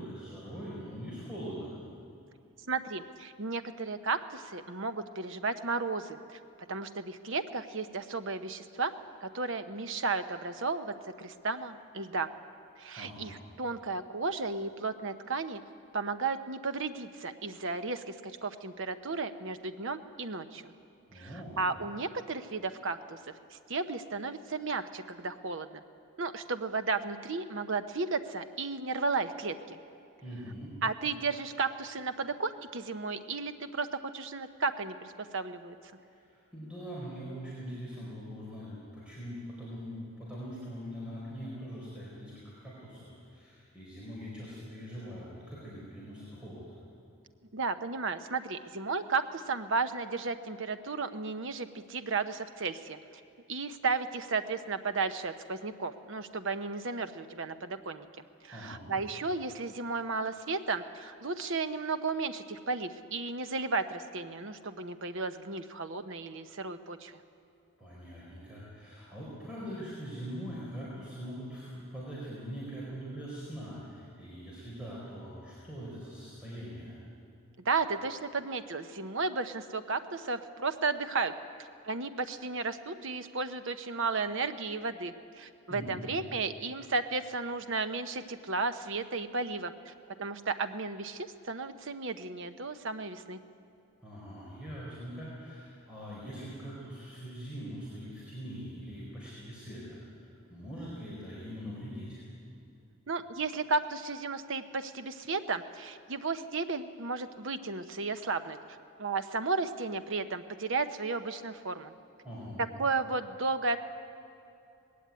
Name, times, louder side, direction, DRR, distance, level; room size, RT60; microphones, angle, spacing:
voice 1, 0.0-1.8 12.9-13.4 21.1-21.6 30.2-30.7 36.0-46.8 58.5-59.0 67.8-77.0 85.7-86.1 94.0-102.2 112.2-112.6, equal, 5° right, -7 dB, 4.4 m, -42 dB
voice 2, 2.7-6.2 6.7-8.9 9.2-12.3 12.8-15.6 15.9-20.7 21.1-21.3 21.6-23.2 23.5-25.8 26.2-29.8 30.8-33.9 34.1-35.8 47.5-53.0 53.5-58.1 58.4-67.2 77.6-81.3 81.8-89.9 90.2-93.4 103.1-108.6 109.0-111.9 112.8-113.8, right 4 dB, 55° right, 9 dB, 0.9 m, -34 dB
19.5 x 16.0 x 9.5 m, 2.7 s
head